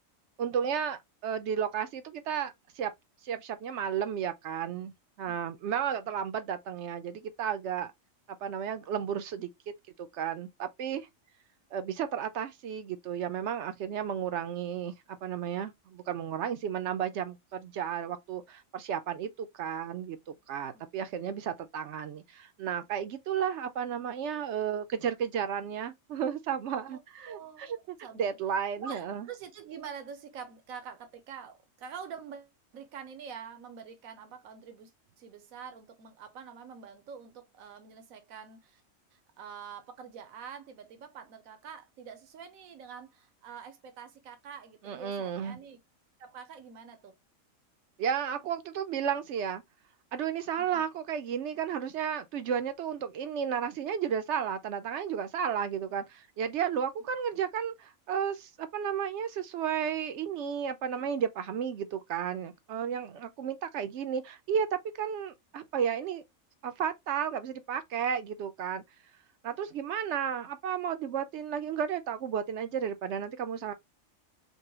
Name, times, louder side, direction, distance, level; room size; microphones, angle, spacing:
voice 1, 0.4-2.9 3.2-4.9 5.2-7.9 8.4-9.5 10.1-11.1 11.7-27.8 28.1-29.3 44.8-45.6 48.0-49.6 50.1-66.2 66.6-68.8 69.4-73.7, right 8 dB, 65° right, 0.8 m, -33 dB
voice 2, 20.7-21.4 26.8-27.0 27.3-28.4 28.8-34.9 35.2-38.8 39.1-45.8 46.2-47.1 50.6-50.8 62.9-63.0, right 6 dB, 85° right, 1.2 m, -46 dB
5.3 x 2.2 x 3.0 m
omnidirectional pair, 1.4 m